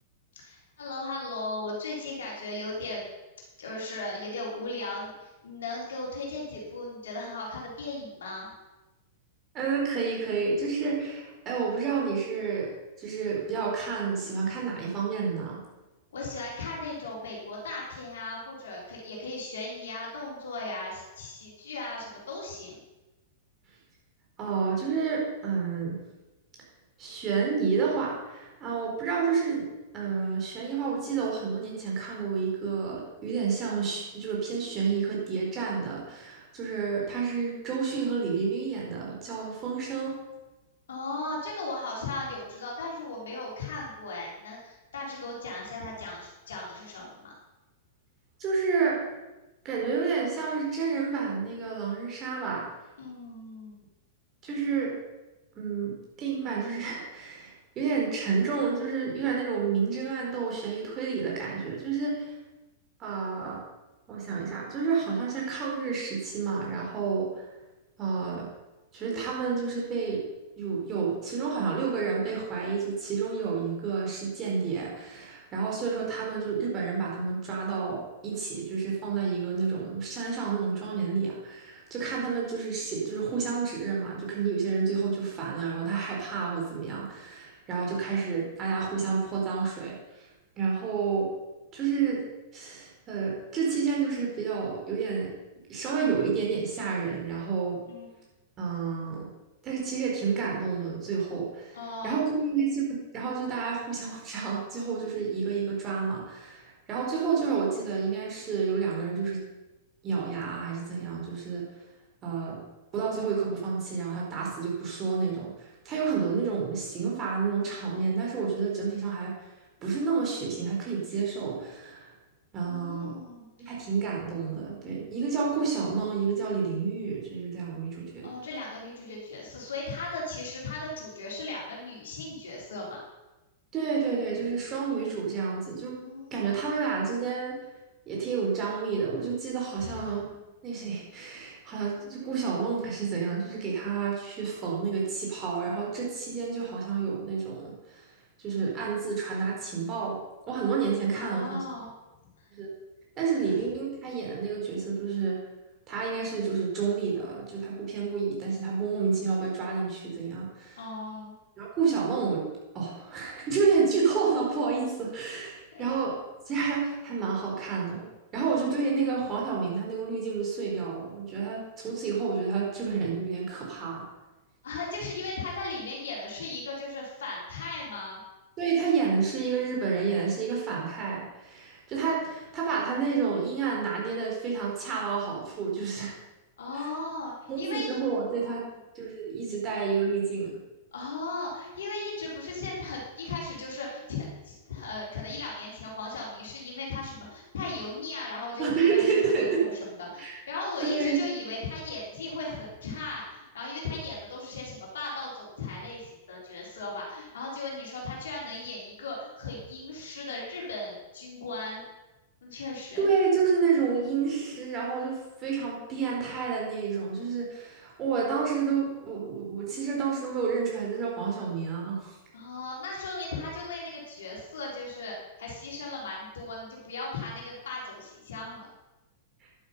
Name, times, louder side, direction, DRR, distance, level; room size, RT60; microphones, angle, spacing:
voice 1, 0.4-3.1 3.6-8.5 16.1-22.8 40.9-47.3 53.0-53.8 97.9-98.1 101.7-102.3 122.7-123.8 128.2-133.0 136.0-136.6 139.8-140.2 151.1-151.9 152.4-152.5 153.4-153.6 160.8-161.3 165.7-165.9 168.5-169.0 174.6-178.2 186.6-188.0 188.4-188.7 190.9-211.8 212.4-213.0 222.3-228.7, left 2 dB, 65° left, -3 dB, 3.8 m, -37 dB
voice 2, 9.5-12.7 13.0-15.6 24.4-26.0 27.0-29.6 29.9-40.2 48.4-49.1 49.6-52.7 54.4-55.0 55.6-62.3 63.0-63.6 64.1-67.5 68.0-68.5 68.9-70.2 70.6-90.3 90.6-91.3 91.7-92.2 92.5-95.3 95.7-97.8 98.6-99.3 99.6-101.8 102.0-109.4 110.0-111.7 112.2-112.6 112.9-119.3 119.8-122.1 122.5-123.1 123.6-128.3 133.7-136.0 136.3-137.6 138.1-140.3 140.6-148.0 148.4-150.2 150.5-151.6 152.5-152.7 153.2-155.4 155.9-160.8 161.6-162.5 162.7-166.1 166.5-174.0 178.6-186.1 187.5-188.6 188.9-190.6 198.6-199.7 200.2-200.3 200.8-201.2 213.0-222.1, right 5 dB, 30° right, -3 dB, 4.6 m, -29 dB
11.0 x 9.0 x 5.6 m, 1.1 s
figure-of-eight pair, 95°, 0 cm